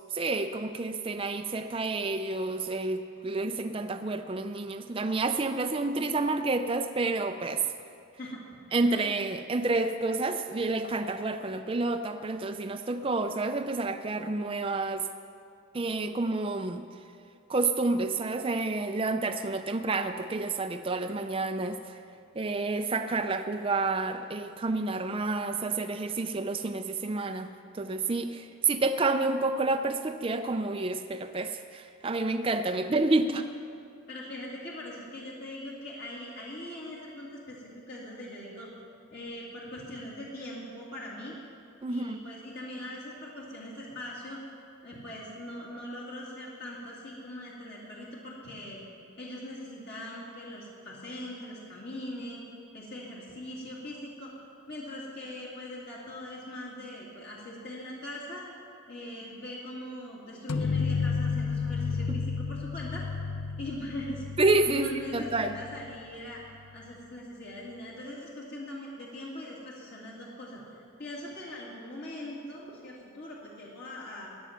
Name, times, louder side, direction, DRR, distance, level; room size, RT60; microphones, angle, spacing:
voice 1, 0.1-7.7 8.7-15.1 15.7-16.8 17.5-22.0 22.4-27.5 27.7-33.5 41.8-42.2 62.1-62.2 64.4-65.5, right 3 dB, 25° right, 7 dB, 0.4 m, -29 dB
voice 2, 34.1-38.7 39.1-41.4 41.9-44.4 44.8-48.8 49.2-52.4 52.7-58.5 58.9-62.1 62.4-63.0 63.5-64.3 64.7-66.4 66.7-70.6 71.0-74.3, left 1 dB, 50° left, -5 dB, 2.4 m, -41 dB
sound 1, 60.5-66.0, left 5 dB, 90° left, 0.6 m, -32 dB
16.5 x 10.5 x 5.8 m, 2.4 s
head